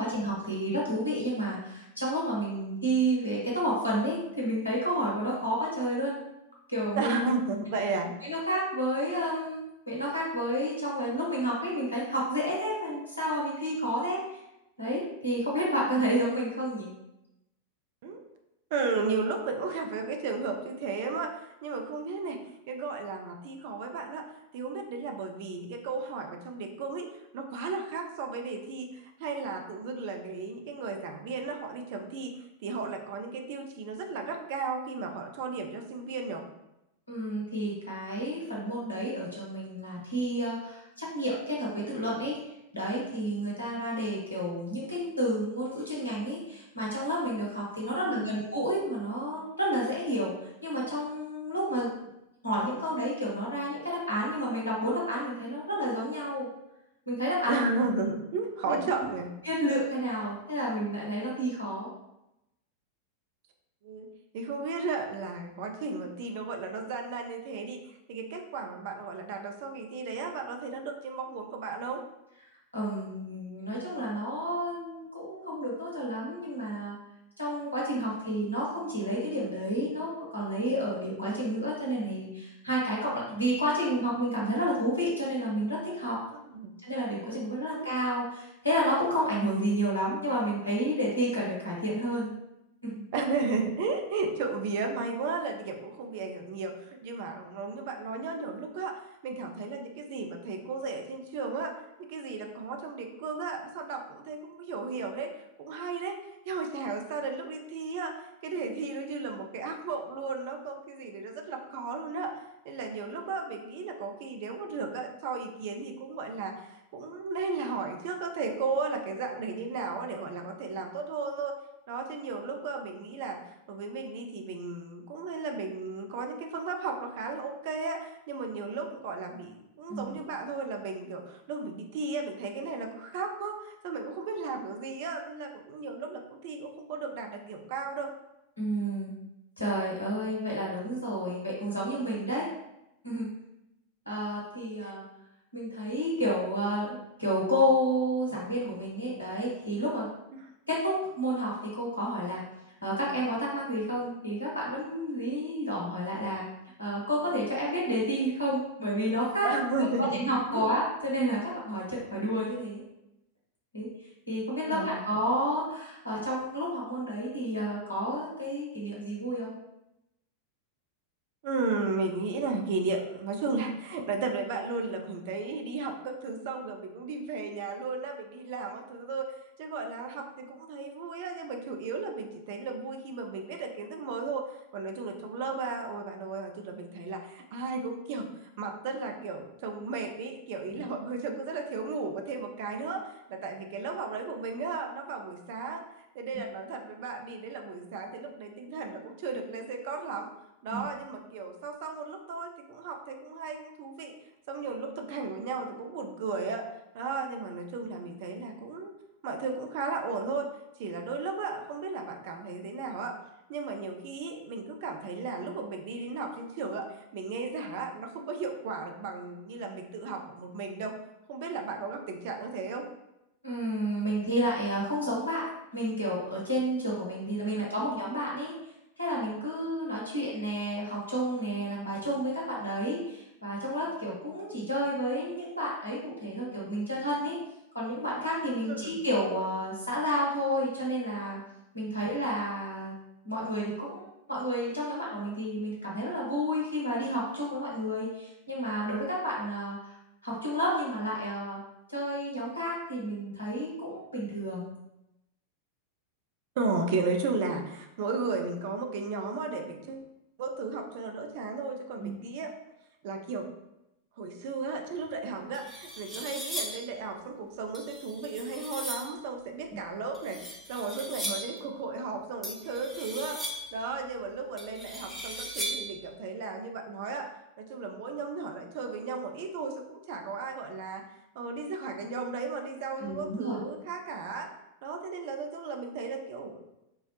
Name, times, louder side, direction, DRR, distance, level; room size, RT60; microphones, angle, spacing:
voice 1, 0.0-6.1 6.7-7.2 8.2-14.4 14.8-16.9 37.1-42.4 42.7-51.9 52.4-56.5 57.1-57.6 58.6-58.9 59.4-61.9 72.7-77.0 77.4-86.2 86.8-92.3 92.8-93.0 129.9-130.2 138.6-139.1 139.6-142.4 143.0-143.3 144.1-145.0 145.5-150.0 150.7-152.4 152.8-156.5 156.8-159.5 160.1-162.8 163.7-163.9 164.3-169.5 190.7-190.8 200.7-200.8 223.4-225.4 225.7-228.5 229.0-237.4 237.7-241.4 241.7-242.9 243.2-249.9 250.2-251.6 251.9-254.7 262.0-262.1 271.2-271.3 283.0-283.6, equal, 85° left, -4 dB, 0.9 m, -30 dB
voice 2, 7.0-8.1 18.0-18.2 18.7-22.4 22.7-24.2 24.5-27.1 27.3-36.4 48.0-48.4 57.5-59.3 63.8-64.1 64.3-72.0 86.5-86.8 87.7-87.9 93.1-101.7 102.0-105.3 105.6-106.2 106.5-112.3 112.6-121.6 121.9-138.1 159.4-160.2 160.5-160.7 164.7-165.0 171.4-195.8 196.1-200.3 200.6-204.1 204.5-206.7 206.9-208.9 209.2-213.1 213.5-220.9 221.3-222.9 227.6-227.7 238.6-238.9 256.6-260.1 260.4-262.5 263.0-263.5 264.2-273.4 273.7-277.3 277.6-281.0 281.4-284.5 284.8-286.6, right 4 dB, 50° right, 4 dB, 0.4 m, -34 dB
sound 1, 265.0-265.1 265.5-266.9 267.7-269.1 270.1-271.6 272.4-273.8 274.6-276.0, right 1 dB, ahead, 0.7 m, -38 dB
3.6 x 2.0 x 2.8 m, 0.88 s
figure-of-eight pair, 90°, 0 cm